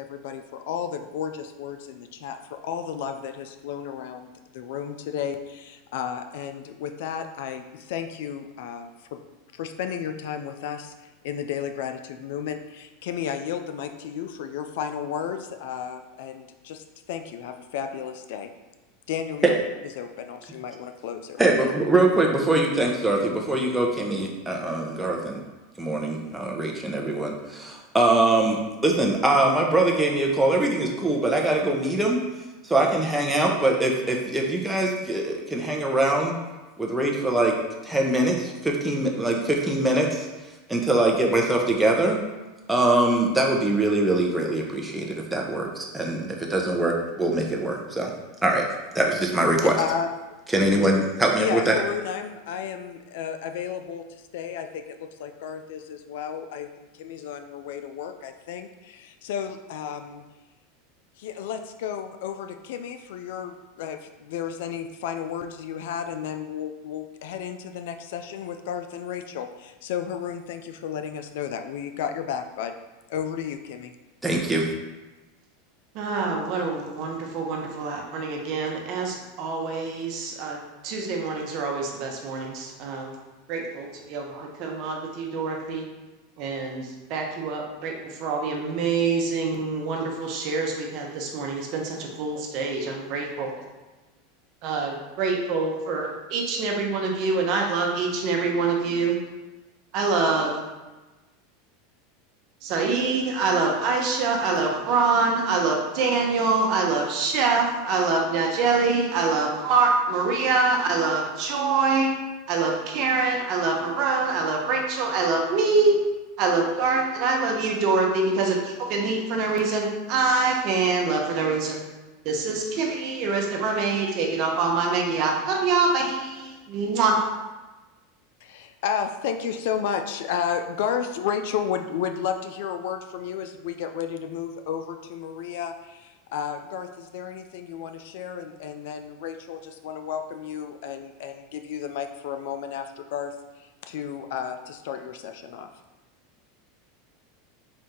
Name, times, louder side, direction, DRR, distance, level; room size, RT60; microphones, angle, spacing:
voice 1, 0.0-9.2 9.5-16.8 17.1-18.5 19.1-19.6 20.0-21.7 49.6-50.1 51.4-60.2 61.2-72.7 73.1-73.9 128.4-145.7, left 8 dB, 70° left, 7 dB, 0.3 m, -32 dB
voice 2, 21.4-25.4 25.8-32.2 32.6-36.3 36.8-37.6 37.8-40.3 40.7-42.2 42.7-48.1 48.4-48.7 48.9-49.8 50.5-51.7 74.2-74.7, right 2 dB, 10° right, 0 dB, 0.8 m, -23 dB
voice 3, 75.9-83.1 83.5-85.8 86.4-93.5 94.6-99.2 99.9-100.6 102.6-112.1 112.5-116.0 116.4-121.8 122.2-127.2, right 4 dB, 55° right, 1 dB, 0.9 m, -25 dB
4.4 x 2.6 x 3.7 m, 1.1 s
hypercardioid pair, 100°, 0 cm